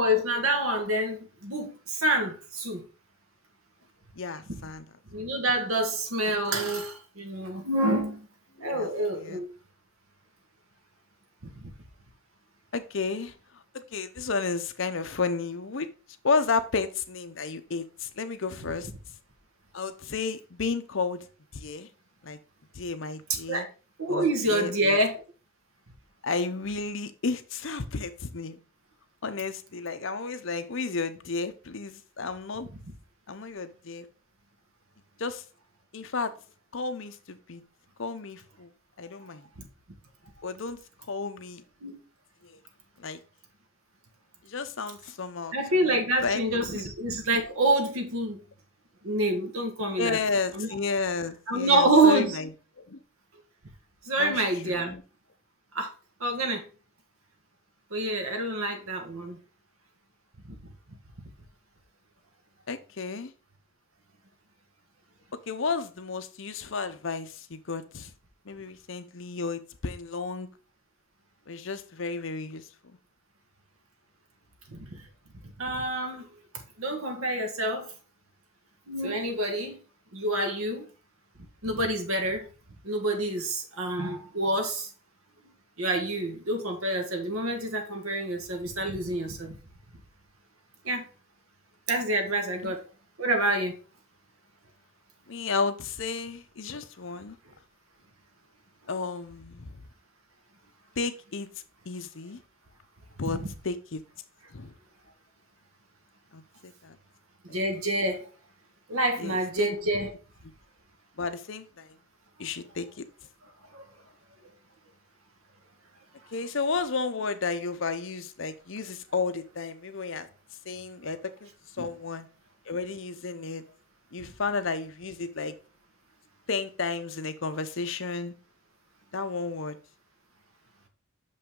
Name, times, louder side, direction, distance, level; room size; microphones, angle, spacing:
voice 1, 0.0-2.8 4.5-4.6 5.1-8.3 8.6-9.5 11.6-11.7 23.5-23.7 24.0-25.2 41.8-41.9 45.5-48.4 49.0-50.2 50.5-50.7 51.5-52.4 54.0-54.9 55.7-55.9 56.2-56.6 57.9-59.4 74.7-75.0 75.6-76.3 76.8-77.9 78.9-79.8 80.1-80.9 81.6-82.5 82.8-84.9 85.8-89.6 90.8-91.0 91.9-92.8 93.2-93.7 107.5-108.3 108.9-110.1 113.7-113.8 121.8-121.9, right 1 dB, 90° right, 1.5 m, -27 dB
voice 2, 4.1-4.9 8.6-9.4 12.7-15.9 16.2-18.9 19.7-21.3 21.5-21.9 22.2-22.4 22.7-23.7 24.1-25.0 26.2-28.6 29.2-32.7 33.3-34.1 35.2-35.4 35.9-36.3 36.7-37.6 38.0-38.7 39.0-39.5 40.4-40.8 41.1-41.6 42.4-42.6 43.0-43.2 44.4-45.5 45.8-45.9 46.2-46.9 50.0-52.5 52.8-53.0 54.2-55.0 62.7-63.3 65.5-68.1 68.5-70.5 71.5-72.7 92.6-92.7 95.3-97.4 98.9-99.8 101.0-101.5 101.9-102.4 103.2-103.4 103.6-104.0 104.5-104.7 106.3-107.0 107.5-107.6 109.2-109.7 111.2-111.9 112.4-113.1 116.3-120.3 120.7-121.5 121.8-122.3 122.7-123.6 124.1-125.5 126.5-128.3 129.1-129.8, left 4 dB, 65° left, 0.7 m, -32 dB
6.3 x 5.4 x 3.7 m
head